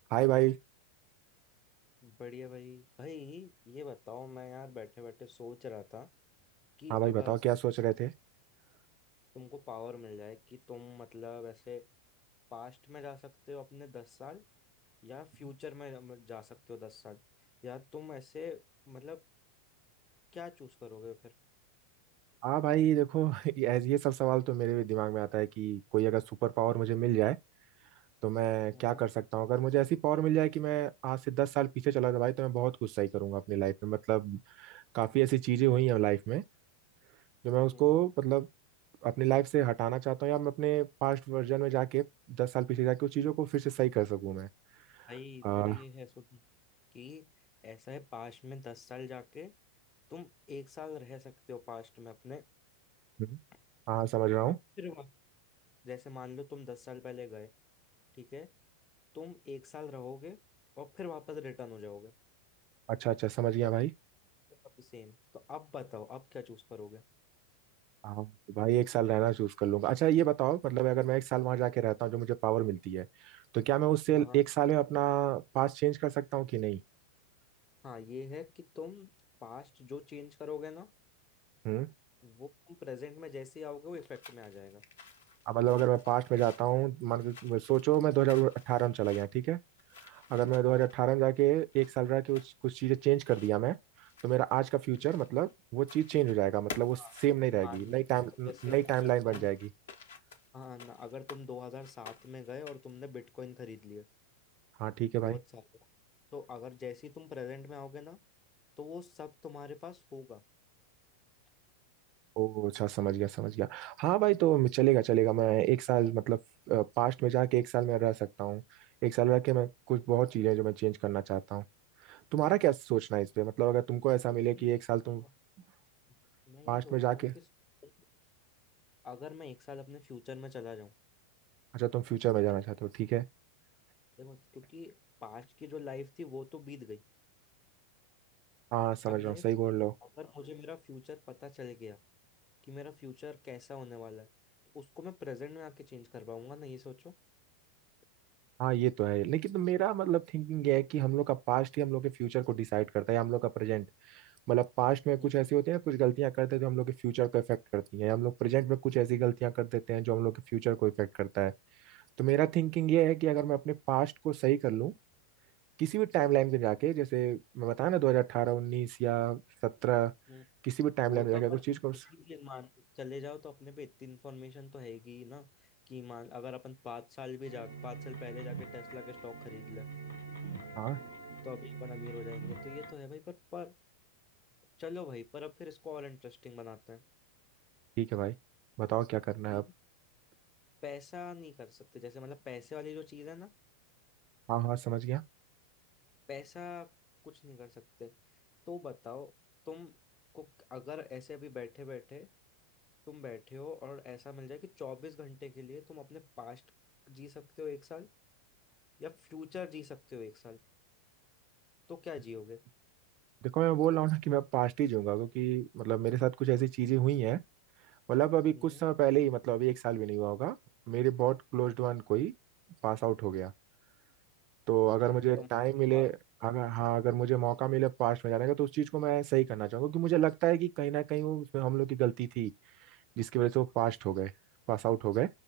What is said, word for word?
हाय भाई। बढ़िया भाई। भाई ये बताओ, मैं यार बैठे बैठे सोच रहा था कि हाँ भाई, अगर बताओ क्या सोच रहे थे। तुमको पावर मिल जाए कि तुम मतलब ऐसे पास्ट में जा सकते हो अपने दस साल, या फ्यूचर में जा सकते हो दस साल, या तुम ऐसे मतलब क्या चूज करोगे फिर? हाँ भाई देखो, ये ये सब सवाल तो मेरे भी दिमाग में आता है कि कोई अगर सुपर पावर मुझे मिल जाए तो मैं क्या हाँ। कर सकता हूँ। अगर मुझे ऐसी पावर मिल जाए कि मैं आज से दस साल पीछे चला जाऊँ भाई, तो मैं बहुत कुछ सही करूंगा अपनी लाइफ में। मतलब काफ़ी ऐसी चीज़ें हुई हैं लाइफ में जो मैं उसको हम्म। मतलब अपनी लाइफ से हटाना चाहता हूँ, या मैं अपने पास्ट वर्जन में जाके दस साल पीछे जाके उस चीज़ों को फिर से सही कर सकूँ मैं। भाई पर आ, ये है सुन कि ऐसा है, पास्ट में दस साल जाके तुम एक साल रह सकते हो पास्ट में अपने। हाँ, समझ रहा हूँ। फिर वहाँ- जैसे मान लो तुम दस साल पहले गए, ठीक है, तुम एक साल रहोगे और फिर वापस रिटर्न हो जाओगे। अच्छा अच्छा, समझ गया भाई। अब सेम, तो अब बताओ अब क्या चूज करोगे? हाँ तो भाई, एक साल रहना चूज कर लूंगा। अच्छा ये बताओ, मतलब अगर मैं एक साल वहां जाके रहता हूँ, जो मुझे पावर मिलती है, तो क्या मैं उससे हाँ हाँ। एक साल में अपना पास्ट चेंज कर सकता हूँ कि नहीं? हाँ, ये है कि तुम पास्ट जो चेंज करोगे ना, हम्म। वो तुम प्रेजेंट में जैसे ही आओगे वो इफेक्ट में आ जाएगा। अब मतलब अगर मैं पास्ट में जाता हूँ, मान के सोचो मैं दो हज़ार अठारह में चला गया, ठीक है। अगर मैं दो हज़ार अठारह में जाके एक साल रह के कुछ कुछ चीजें चेंज कर दिया मैं, तो मेरा आज का फ्यूचर मतलब वो चीज चेंज हो जाएगा, मतलब वो हाँ। सेम नहीं हाँ रहेगी, नई टाइम जैसे नई अगर टाइमलाइन बन तुम जाएगी। हाँ ना, अगर तुम दो हज़ार सात में गए और तुमने बिटकॉइन खरीद लिए हाँ ठीक है भाई। बहुत सारे, तो अगर जैसे ही तुम प्रेजेंट में आओगे ना, तो वो सब तुम्हारे पास होगा। ओ अच्छा, समझ गया समझ गया। हाँ भाई, तो चलेगा चलेगा, मैं एक साल मतलब पास्ट में जाके एक साल में रह सकता हूँ। एक साल रह के मैं कुछ बहुत चीज़ें हैं जो मैं चेंज करना चाहता हूँ। तुम्हारा क्या सोचना है इस पे? मतलब अगर तुमको ऐसा मिले कि एक साल तुम मैं ये पास्ट में सोच रहा हूँ जाके। कि अगर मैं एक साल अपने फ्यूचर में चला जाऊं। अच्छा, तुम फ्यूचर में जाना चाहते हो, ठीक है। देखो, क्योंकि पास्ट की जो लाइफ थी वो तो बीत गई। हाँ समझ रहा हूँ, अगर सही बोल रहे हो। अगर मुझे मेरा फ्यूचर पता चल गया कि मेरा फ्यूचर कैसा होने वाला है, तो उसको मैं प्रेजेंट में आके चेंज कर पाऊंगा ना, ये सोचो। हाँ ये तो है, लेकिन तो मेरा मतलब थिंकिंग ये है कि हम लोग का पास्ट ही हम लोग के फ्यूचर को डिसाइड करता है, हम लोग का प्रेजेंट। मतलब पास्ट में कुछ ऐसी होती है ना, कुछ गलतियां करते हैं जो हम लोग के फ्यूचर को इफेक्ट करती हैं, हम लोग प्रेजेंट में कुछ ऐसी गलतियां कर देते हैं जो हम लोग के फ्यूचर को इफेक्ट करता है। तो मेरा थिंकिंग ये है कि अगर मैं अपने पास्ट को सही कर लूँ किसी भी टाइमलाइन में जाके, जैसे मैं बताया ना दो हज़ार अठारह उन्नीस या सत्रह, हम्म। किसी भी वो टाइमलाइन में तो जाके अगर कुछ चीज़ को। इसीलिए मान चले जाओ तो अपने पे इतनी इन्फॉर्मेशन तो हैगी ही ना, कि मान अगर अपन पाँच साल भी जा पाँच साल पहले जाके टेस्ला के स्टॉक खरीद ले, हाँ तो अभी अपन अमीर हो जाएंगे। तो ये तो है भाई, पर पर चलो भाई, पर अब फिर इसको और इंटरेस्टिंग बनाते हैं ठीक है भाई, बताओ क्या करना है कि अब। पैसा नहीं कर सकते, जैसे मतलब पैसे वाली जो चीज़ है ना, हाँ हाँ, समझ गया। पैसा कुछ नहीं कर सकते। तो बताओ, तुम को अगर ऐसे अभी बैठे बैठे तुम बैठे हो और ऐसा मिल जाए कि चौबीस घंटे के लिए तुम अपने पास्ट जी सकते हो एक साल, या फ्यूचर जी सकते हो एक साल, तो क्या जियोगे? देखो मैं बोल रहा हूँ ना कि मैं पास्ट ही जाऊंगा, क्योंकि मतलब मेरे साथ कुछ ऐसी चीजें हुई हैं। मतलब अभी कुछ हम्म। समय पहले ही, मतलब अभी एक साल भी नहीं हुआ होगा, मेरे बहुत क्लोज्ड वन कोई पास आउट हो गया। तो अगर मुझे तो टाइम मिले, मतलब अगर हाँ अगर मुझे मौका मिले पास्ट में जाने का, तो उस चीज़ को मैं सही करना चाहूंगा, क्योंकि मुझे लगता है कि कहीं ना कहीं वो उसमें हम लोग की गलती थी जिसकी वजह से वो पास्ट हो गए, पास आउट हो गए।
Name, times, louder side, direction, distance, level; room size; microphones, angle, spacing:
voice 1, 0.1-0.6 6.9-8.1 22.4-27.4 28.2-36.4 37.4-38.5 39.0-44.5 45.0-45.1 45.4-45.8 53.2-53.4 53.9-54.6 62.9-63.9 68.0-76.8 81.6-81.9 85.5-89.6 90.0-93.8 94.2-99.6 104.8-105.4 112.4-116.4 116.7-118.6 119.0-121.6 122.1-125.2 126.7-127.3 131.7-133.2 138.7-139.9 148.6-161.6 161.9-164.9 165.8-170.1 170.6-171.9 180.8-181.0 188.0-188.3 188.8-189.6 194.5-195.2 213.5-217.4 218.1-220.6 220.9-222.3 222.8-223.5 224.7-226.1 226.4-232.5 233.2-234.3 234.7-235.3, right 15 dB, 40° right, 0.3 m, -29 dB
voice 2, 2.0-6.1 6.8-7.4 9.3-11.9 12.5-14.4 15.0-17.2 17.6-19.2 20.3-21.3 28.7-29.0 37.7-38.0 45.1-46.4 46.9-47.3 47.6-49.5 50.1-52.5 54.5-55.1 55.8-57.5 58.2-58.5 59.1-60.4 60.8-62.1 63.6-63.7 64.8-67.0 74.1-74.4 77.8-79.1 79.4-80.9 82.2-84.8 90.6-90.9 94.9-95.1 97.0-97.1 97.5-98.0 98.5-99.5 100.5-104.1 105.2-105.6 106.3-108.2 108.8-110.4 124.5-124.8 125.0-125.3 126.5-127.4 127.8-127.9 129.0-130.9 134.2-137.0 139.0-139.5 140.0-142.0 142.7-144.3 144.7-147.1 155.2-155.5 170.3-170.4 171.0-171.6 172.1-172.7 173.0-175.5 175.9-179.9 181.4-183.8 184.8-187.0 189.5-189.6 190.8-193.5 196.3-196.9 197.2-198.1 198.7-199.3 199.7-200.0 200.3-202.3 203.1-206.6 207.1-208.1 209.0-210.6 211.9-212.6 218.5-218.9 225.0-225.5 225.9-226.1, left 6 dB, 25° left, 0.4 m, -45 dB
sound 1, 83.9-95.5 95.8-96.4 96.7-101.4 101.8-103.0, left 5 dB, 65° left, 0.7 m, -52 dB
sound 2, 177.4-182.9, right 5 dB, 90° left, 1.1 m, -44 dB
5.5 x 2.6 x 2.7 m
figure-of-eight pair, 90°, 0 cm